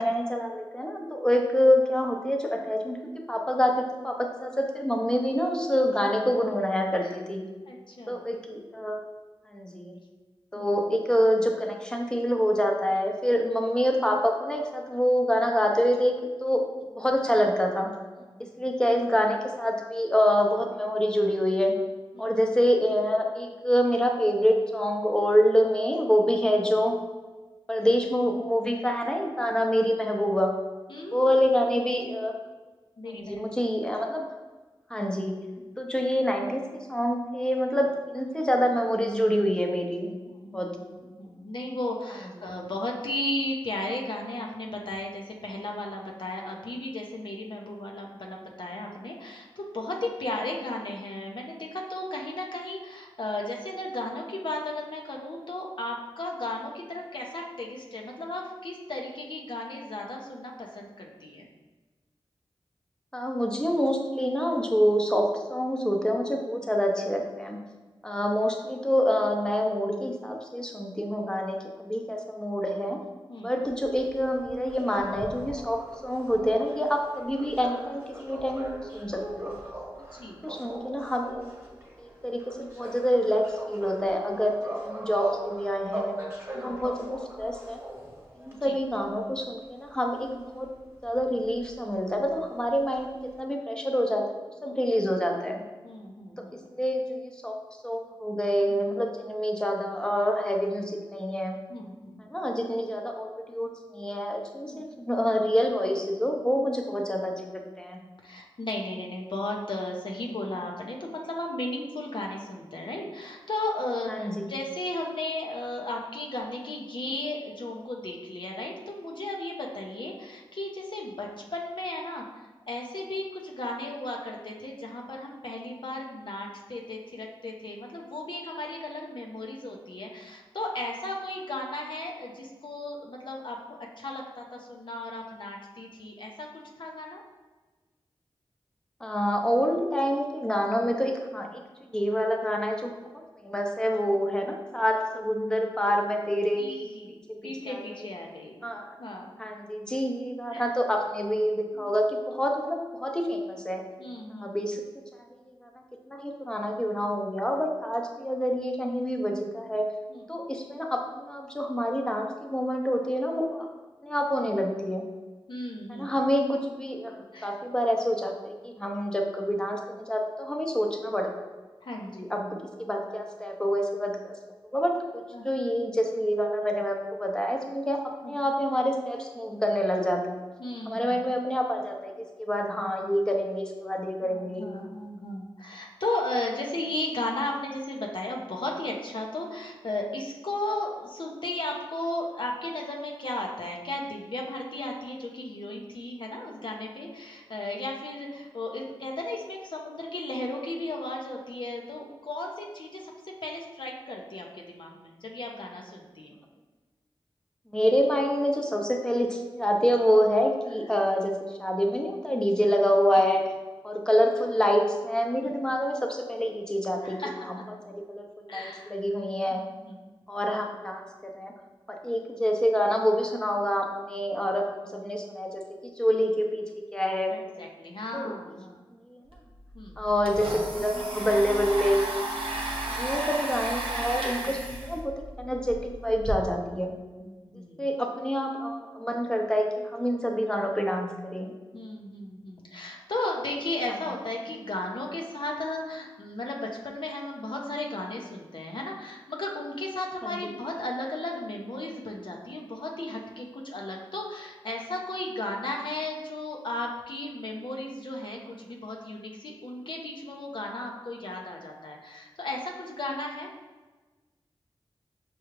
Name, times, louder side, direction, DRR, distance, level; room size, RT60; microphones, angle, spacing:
voice 1, 0.0-3.0 3.3-7.4 8.1-9.0 9.5-9.9 10.5-16.1 16.4-16.6 16.9-17.9 18.6-21.8 22.2-27.0 27.7-30.6 31.1-32.3 33.1-34.3 34.9-35.4 35.8-40.1 40.5-40.7 63.1-67.6 68.0-73.0 73.4-78.7 78.9-79.5 80.4-81.4 82.0-86.2 86.6-87.8 88.4-90.7 91.0-94.2 94.6-95.6 96.7-97.6 97.8-101.6 102.3-108.0 114.1-114.5 139.0-141.6 141.9-142.9 143.4-146.7 147.3-148.1 148.6-148.9 149.4-153.8 154.4-154.8 155.6-155.7 156.1-159.9 160.3-163.7 164.0-165.1 165.9-171.3 172.2-174.3 174.7-180.3 180.9-182.1 182.4-184.7 207.7-213.4 213.8-217.2 217.5-217.6 217.9-219.6 220.3-221.5 221.9-225.6 226.0-227.4 228.1-228.5 229.1-229.2 230.0-232.0 232.9-236.9 237.8-241.5 250.2-250.4, equal, 10° left, 1 dB, 0.6 m, -27 dB
voice 2, 7.7-8.3 10.5-10.7 18.2-18.5 22.1-22.4 30.9-31.4 33.0-33.4 35.6-35.7 40.4-40.7 41.2-61.5 73.3-73.5 80.1-80.4 86.5-86.8 88.6-88.8 94.6-94.8 95.8-96.7 98.7-98.8 101.7-102.2 104.7-104.8 106.6-106.7 108.2-137.2 146.6-148.6 149.0-149.4 150.5-150.7 151.7-151.8 154.0-154.6 160.1-160.2 165.5-166.1 167.3-167.5 171.8-172.4 175.3-175.5 178.2-178.3 180.6-181.2 184.2-203.1 203.4-206.4 213.1-213.2 215.4-215.5 217.0-217.3 218.5-218.9 219.5-220.1 227.3-228.9 229.7-230.0 237.2-237.8 241.7-263.5, left 2 dB, 65° left, 0 dB, 0.7 m, -35 dB
sound 1, 73.7-88.9 90.1-91.9 92.3-92.4 92.6-93.4, right 1 dB, 25° right, 1.0 m, -41 dB
Domestic sounds home sounds, 229.3-229.4 229.7-236.3, right 1 dB, 80° right, 0.7 m, -34 dB
5.9 x 2.3 x 3.1 m, 1.2 s
cardioid pair, 45°, 9 cm